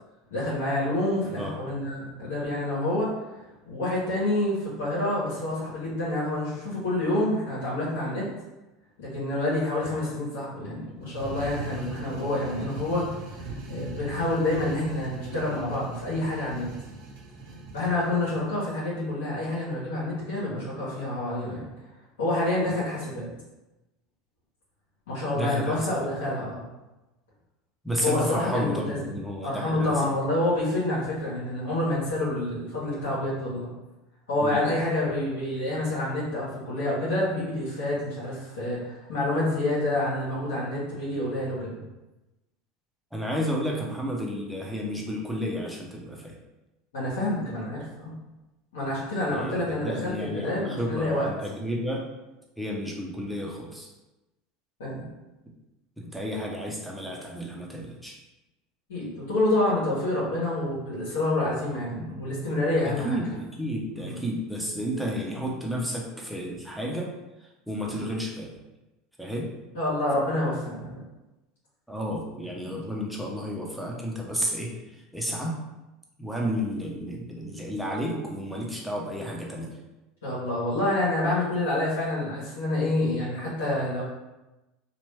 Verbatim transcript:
دخل معايا علوم، في الاخر اه. حولنا اداب يعني انا وهو. وواحد تاني في القاهره بس هو صاحبي جدا، يعني هو أنا بشوفه كل يوم، احنا تعاملاتنا على النت. لكن انا بقالي حوالي خمس سنين صاحبه يعني، ما شاء الله يعني. احنا احنا وهو يعني انا وهو آه، بنحاول دايما ان احنا نشتغل مع بعض في اي حاجه على النت. فاحنا كنا شركاء في الحاجات دي كلها، اي حاجه احنا بنجيبها على النت كده بنبقى شركاء فيها مع بعضينا يعني. هو حاليا دخل حاسبات، ما شاء الله يعني، داخل موفق حاسب. ودخلها اه. بس هو انت الصراحه كان فرحان طبعا ملتزم. ان هو فرحان له دخل طبعا حاسب. والله، هو بيفيدنا على فكره يعني، عمري ما انسى له الفضل بتاعه بجد والله. هو مم. يعني اي حاجه بي- بيلاقيها مثلا على النت او في الكليه او كده، بيجي لي افات مش عارف آه، معلومات زياده عن اللي موجود على النت، بيجي يقولها له كده. انا عايز اقول لك يا محمد، ال- هي مش بالكليه عشان تبقى فاهم. ما انا فاهم ده، ما انا عارف اه. ما انا عشان كده انا قلت لك يعني انا ده دخلت يعني عن الاداب عشان خبره الاقي وعن وقت. تجربه، هي مش بالكليه خالص. فاهم. انت اي حاجه عايز تعملها تعملها، ما تقلقش. اكيد وتقول طبعا بتوفيق ربنا والاصرار والعزيمه يعني، والاستمراريه اهم حاجه. اكيد اكيد اكيد، بس انت يعني حط نفسك في الحاجه وما تشغلش بالك. فاهم؟ ان شاء الله ربنا يوفقنا. اه يعني ربنا ان شاء الله هيوفقك، انت بس ايه، اسعى واعمل ال- ال- اللي عليك ومالكش دعوه باي حاجه تانية. ان شاء الله والله يعني، انا بعمل كل اللي عليا فعلا، على اساس ان انا ايه يعني، حتى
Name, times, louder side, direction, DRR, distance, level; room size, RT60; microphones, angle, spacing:
voice 1, 0.3-3.1 3.6-8.3 9.0-16.7 17.7-21.7 22.2-23.3 25.1-26.6 28.0-29.1 29.4-33.7 34.3-41.8 46.9-48.1 48.7-51.3 54.8-55.1 58.9-63.2 64.0-64.2 67.9-68.0 69.7-71.0 72.6-72.8 80.2-84.0, left 1 dB, 85° left, -8 dB, 1.2 m, -28 dB
sound 1, 11.0-18.4, right 2 dB, 65° right, 0.9 m, -40 dB
voice 2, 25.3-25.9 27.8-30.1 34.4-34.6 43.1-46.4 49.3-52.0 52.6-53.9 56.0-58.2 63.0-67.1 67.7-68.5 69.2-69.5 71.9-74.7 75.1-75.6 76.2-79.7, equal, 5° right, -2 dB, 0.8 m, -32 dB
3.0 x 2.5 x 3.2 m, 1.0 s
hypercardioid pair, 90°, 0 cm